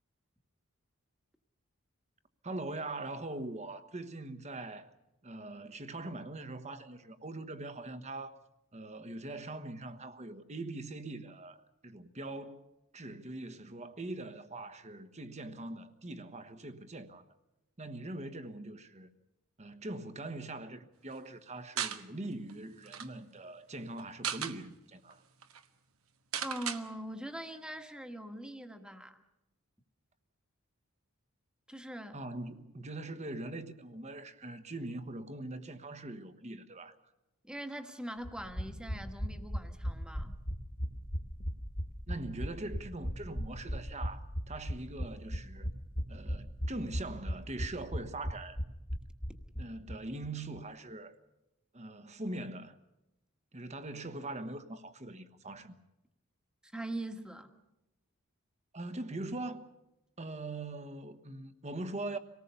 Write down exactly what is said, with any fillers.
Hello 呀，然后我最近在呃去超市买东西的时候，发现就是欧洲这边好像它呃有些商品上它会有 A B C D 的这种标志，就意思说 A 的的话是最健康的，D 的话是最不健康的。那你认为这种就是呃政府干预下的这种标志，它是有利于人们的健康，还是不利于人们健康的？嗯，我觉得应该是有利的吧，就是啊，你你觉得是对人类健我们呃居民或者公民的健康是有利的，对吧？因为他起码他管了一下呀，总比不管强吧。那你觉得这这种这种模式的下，它是一个就是呃正向的对社会发展呃的因素，还是呃负面的，就是它对社会发展没有什么好处的一种方式呢？啥意思？呃，就比如说呃嗯，我们说。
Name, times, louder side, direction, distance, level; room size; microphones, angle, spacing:
voice 1, 2.4-4.9 5.2-8.4 8.7-12.7 12.9-17.3 17.8-19.1 19.6-25.2 32.1-37.0 42.1-45.7 46.1-48.6 49.6-51.2 51.7-52.8 53.5-55.7 58.7-59.7 60.2-62.2, right 2 dB, 30° right, 1.2 m, -42 dB
sound 1, 21.8-22.0 22.5-22.6 22.8-23.1 24.0-24.6 25.1-25.2 25.4-25.6 26.3-26.8, right 8 dB, 70° right, 1.3 m, -35 dB
voice 2, 26.4-29.2 31.7-32.2 37.4-40.4 56.6-57.5, right 1 dB, 5° right, 1.5 m, -42 dB
sound 2, 38.2-50.0 50.2-50.3 50.6-50.7, equal, 40° left, 2.0 m, -37 dB
26.5 x 19.0 x 6.9 m
head